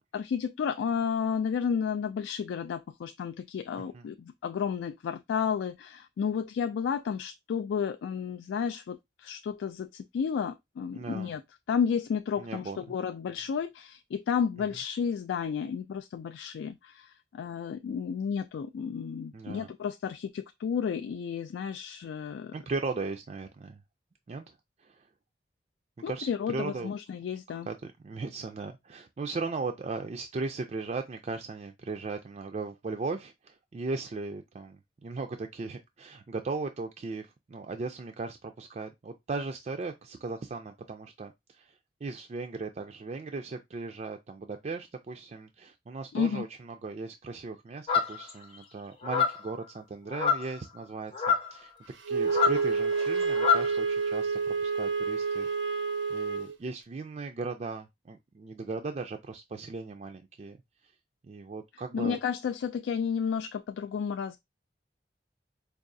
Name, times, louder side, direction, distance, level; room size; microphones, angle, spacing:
voice 1, 0.1-11.4 11.7-22.5 26.0-27.7 46.1-46.4 61.9-64.4, left 7 dB, 90° left, 0.3 m, -32 dB
voice 2, 10.9-11.3 12.4-12.8 19.3-19.7 22.5-23.8 24.3-24.5 24.8-25.1 26.1-26.9 27.7-51.7 52.1-60.6 60.8-60.9 61.3-62.2, right 3 dB, 40° right, 0.3 m, -37 dB
sound 1, 47.9-48.3 49.0-49.5 50.1-50.6 51.1-51.5 52.3-53.7, left 6 dB, 30° left, 0.7 m, -27 dB
Wind instrument woodwind instrument, 52.1-56.5, right 5 dB, 80° right, 0.6 m, -29 dB
4.7 x 2.3 x 2.6 m
head